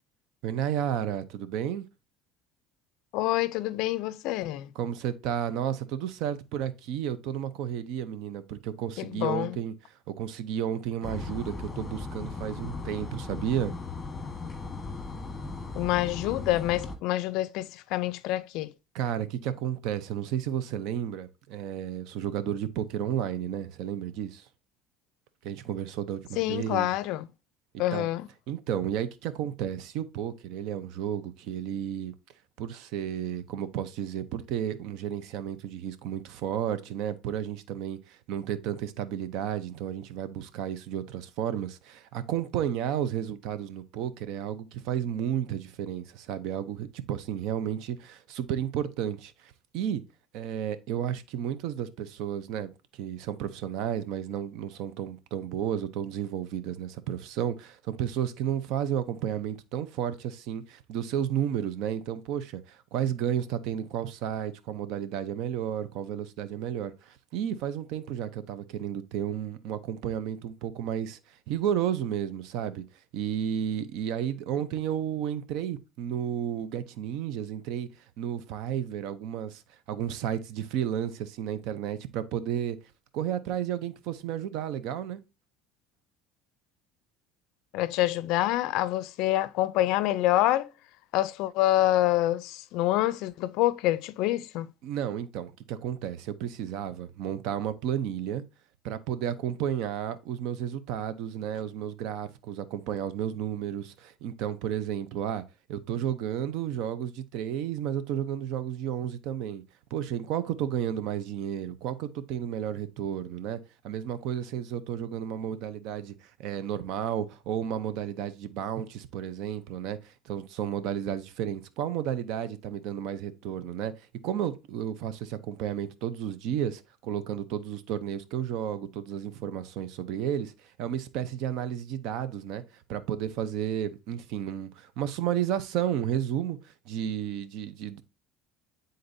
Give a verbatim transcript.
Oi, Nayara, tudo bem? Oi, tudo bem, e você? Como você tá? Nossa, tudo certo por aqui. Eu tô numa correria, menina, porque eu Que consegui bom. ontem, eu consegui ontem uma ajuda que eu tô buscando faz um tempo, sabia? Uma ajuda, mas uma ajuda especificamente para quê? Cara, o que que acontece? Eu não sei se você lembra, eh, eu sou jogador de pôquer online, né? Você lembra disso? Que a gente conversou da última Sim, vez. claro. E tal. Aham. Então, e aí o que que acontece? O poker, ele é um jogo que ele, por ser, como eu posso dizer, por ter um gerenciamento de risco muito forte, né? Por a gente também não ter tanta estabilidade, então a gente vai buscar isso de outras formas. Acompanhar os resultados no poker é algo que faz muita diferença, sabe? É algo, tipo assim, realmente super importante. E é, eu acho que muitas das pessoas, né, que são profissionais, mas não, não são tão, tão boas ou tão desenvolvidas nessa profissão, são pessoas que não fazem um acompanhamento tão forte assim dos seus números, né? Então, poxa, quais ganhos está tendo em qual site, qual modalidade é melhor, qual velocidade é melhor. E faz um tempo já que eu estava querendo ter um, um acompanhamento um pouco mais rigoroso mesmo, sabe? E, e aí ontem eu entrei no Get Ninjas, entrei no Fiverr, algumas, alguns sites de freelance assim na internet para poder correr atrás de alguém que fosse me ajudar, legal, né? Para te ajudar a você acompanhar melhor as suas nuances do poker, tipo isso? Não, então, o que que acontece? Eu precisava montar uma planilha para poder acompanhar os meus resultados, né, os meus gráficos, acompanhar os meus números. Então, por exemplo, ah, eu tô jogando jogos de três, mas eu tô jogando jogos de onze também. Poxa, em qual que eu tô ganhando mais dinheiro? Qual que eu tô tendo melhor retorno, né? A mesma coisa se eu tô jogando uma modalidade eh, normal ou uma modalidade de bounties, por exemplo, né? Então, são modalidades diferentes. Qual modalidade está me dando mais retorno, né? E como eu, eu faço esse acompanhamento todos os dias, colocando todos os torneios que eu jogo, todas as informações sobre eles, é uma espécie de análise de dados, né? Para poder fazer, enfim, um- uma sumarização, um resumo de, de, de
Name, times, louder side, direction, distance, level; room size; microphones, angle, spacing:
voice 1, 0.4-1.9 4.8-9.7 10.2-13.7 18.9-24.4 25.4-26.9 27.9-28.1 28.5-32.1 32.6-38.0 38.3-49.3 49.7-50.0 50.3-52.7 53.0-62.6 62.9-66.9 67.3-71.2 71.5-72.8 73.1-77.9 78.2-79.5 79.9-82.8 83.1-85.2 94.8-98.4 98.8-105.4 105.7-109.6 109.9-113.6 113.8-116.1 116.4-120.0 120.3-123.9 124.2-130.5 130.8-132.6 132.9-134.7 135.0-136.6 136.9-138.0, right 10 dB, 70° right, 0.6 m, -32 dB
voice 2, 3.1-4.7 9.0-9.6 15.7-18.7 26.4-27.3 27.8-28.3 87.7-90.7 91.1-94.7, left 15 dB, 70° left, 0.4 m, -27 dB
sound 1, 11.0-16.9, left 3 dB, 15° left, 1.2 m, -37 dB
9.6 x 3.9 x 2.6 m
cardioid pair, 120°, 0 cm